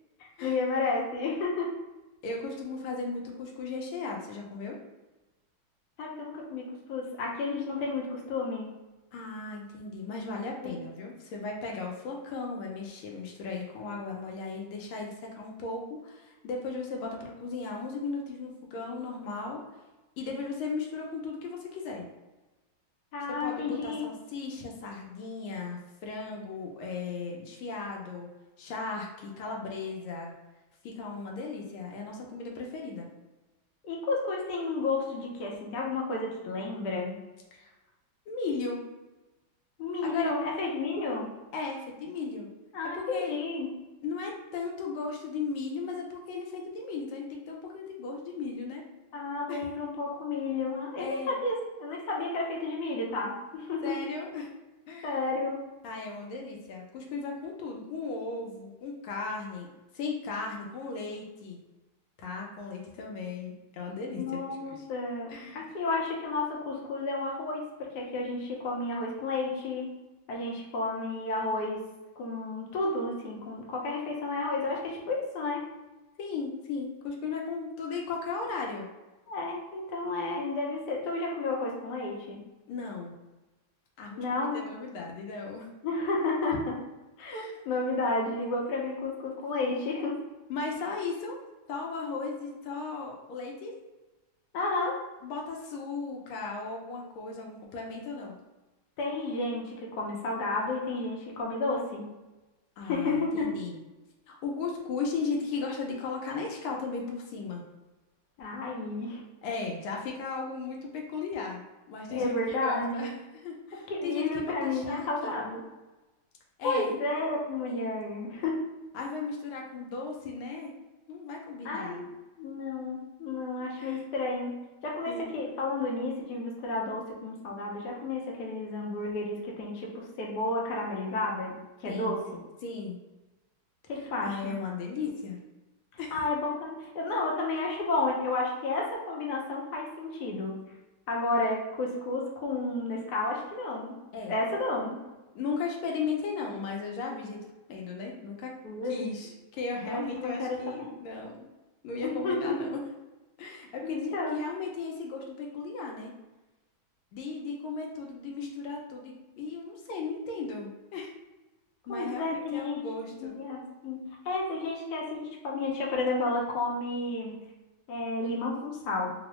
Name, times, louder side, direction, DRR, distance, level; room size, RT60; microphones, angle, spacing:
voice 1, 0.4-1.7 6.0-8.7 10.6-10.8 23.1-24.0 33.8-37.2 39.8-41.3 42.7-43.7 49.1-53.9 55.0-55.6 64.2-69.9 70.3-71.8 72.2-75.6 79.3-82.4 84.2-84.6 85.8-86.7 87.2-90.2 94.5-95.0 99.0-102.1 102.8-103.5 108.4-109.2 112.1-113.1 113.9-115.6 116.6-118.6 121.6-122.1 122.4-124.5 124.8-132.4 133.9-134.6 136.1-140.5 141.1-143.9 144.3-145.0 148.6-149.1 149.9-150.9 152.0-152.6 153.8-154.4 161.9-162.9 163.2-167.4 167.9-169.1, left 3 dB, 65° left, -2 dB, 1.1 m, -31 dB
voice 2, 2.2-4.8 9.1-19.6 20.2-22.1 23.3-28.3 28.6-30.3 30.8-33.1 37.5-37.7 38.3-38.8 40.0-40.3 41.5-42.5 42.9-43.3 44.0-48.8 49.5-49.7 51.0-51.3 53.8-54.5 54.9-55.2 55.8-59.7 59.9-61.6 62.2-64.4 64.7-64.8 65.3-65.6 76.2-78.9 82.7-83.2 84.0-84.2 84.5-85.7 87.2-87.5 90.5-91.4 91.7-93.7 95.2-98.4 102.8-103.8 104.3-107.6 109.4-111.6 111.9-115.3 116.6-116.9 117.7-117.9 118.9-120.7 121.1-122.0 123.8-124.0 125.1-125.3 131.9-132.2 132.6-133.0 134.0-135.4 136.0-136.1 144.1-144.4 145.3-147.4 147.7-148.5 148.9-151.5 151.8-152.8 153.4-156.1 157.1-161.1 161.9-163.4, left 4 dB, 80° left, 0 dB, 1.4 m, -36 dB
3.6 x 2.0 x 3.0 m, 1.1 s
omnidirectional pair, 2.3 m